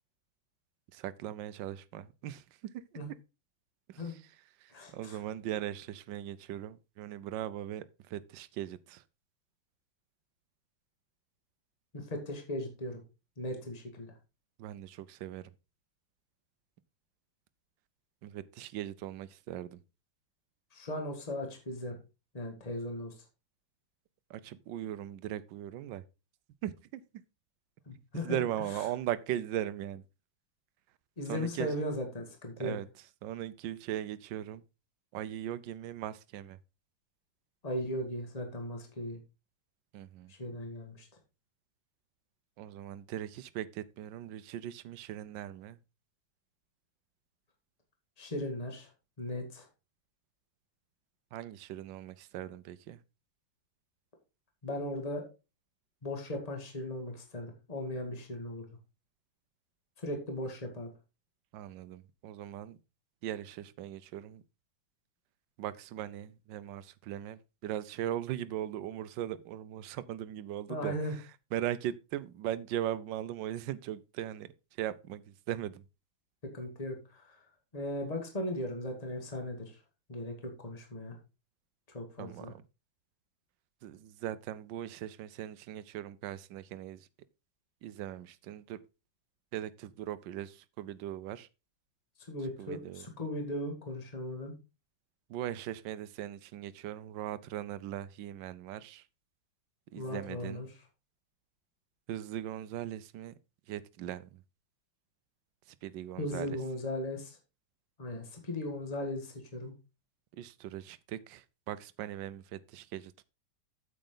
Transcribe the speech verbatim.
Saklamaya çalışma. O zaman diğer eşleşmeye geçiyorum. Johnny Bravo ve Müfettiş Gadget. Müfettiş Gadget diyorum. Net bir şekilde. Ben de çok severim. Müfettiş Gadget olmak isterdim. Şu an olsa açıp izlerim. Yani televizyonda olsa. Açıp uyurum. Direkt uyurum da. İzlerim ama on dakika izlerim yani. İzlemiş Sonraki sayılıyor zaten, sıkıntı yok. Evet. Sonraki şeye geçiyorum. Ayı Yogi mi maske mi? Ay Yogi zaten maskeli Hı hı. şeyden gelmişti. O zaman direkt hiç bekletmiyorum. Richie Rich mi Şirinler mi? Şirinler. Net. Hangi Şirin olmak isterdin peki? Ben orada boş yapan Şirin olmak isterdim. Olmayan bir Şirin olurdu. Sürekli boş yapardı. Anladım. O zaman diğer eşleşmeye geçiyorum. Bugs Bunny ve Marsupilami. Biraz şey olduğu gibi oldu. Umursadım, umursamadım gibi oldu da. Aynen. Merak ettim. Ben cevabımı aldım. O yüzden çok da hani şey yapmak istemedim. Sıkıntı yok. Ee, Bugs Bunny diyorum. Zaten efsanedir. Gerek yok konuşmaya. Çok fazla. Tamam. Z- Zaten bu eşleşmeyi senin için geçiyorum. Karşısındakini iz- izlememiştin. Dur. Dedektif Drop ile Scooby-Doo var. Scooby-Doo. Scooby-Doo. Scooby-Doo konuşamadım. Bu eşleşmeyi de senin için geçiyorum. Roadrunner'la He-Man var. İzlemedin. Roadrunner. Hızlı Gonzales mi? Yetkililer mi? Speedy Hızlı Gonzales. Gonzales. Aynen. Speedy Gonzales'i seçiyorum. Üst tura çıktık. Bugs Bunny ve Müfettiş Gadget.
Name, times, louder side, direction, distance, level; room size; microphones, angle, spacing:
voice 1, 0.9-2.8 3.9-4.2 4.6-9.0 14.6-15.5 18.2-19.8 24.3-26.0 26.6-27.0 28.2-30.0 31.3-31.7 32.6-32.9 33.2-34.6 35.1-36.6 39.9-40.3 42.6-45.8 51.3-53.0 61.5-62.8 63.2-64.4 65.6-70.9 71.5-74.5 74.8-75.8 82.2-82.6 83.8-87.1 87.8-88.8 89.5-91.5 92.6-93.1 95.3-99.0 99.9-100.6 102.1-103.3 103.7-104.4 105.7-106.6 110.3-113.2, right 12 dB, 75° right, 1.3 m, -39 dB
voice 2, 4.7-5.2 11.9-13.0 13.4-14.2 20.7-22.0 22.3-23.1 27.9-28.4 31.2-32.8 37.6-39.2 40.3-41.1 48.2-48.9 49.2-49.7 54.6-55.3 56.0-58.7 60.0-60.9 70.7-71.1 76.5-77.5 77.7-79.8 80.1-81.2 81.9-82.5 92.2-94.6 100.0-100.7 106.2-107.4 108.0-109.7, left 1 dB, 20° left, 2.1 m, -37 dB
8.9 x 7.7 x 3.9 m
omnidirectional pair, 2.1 m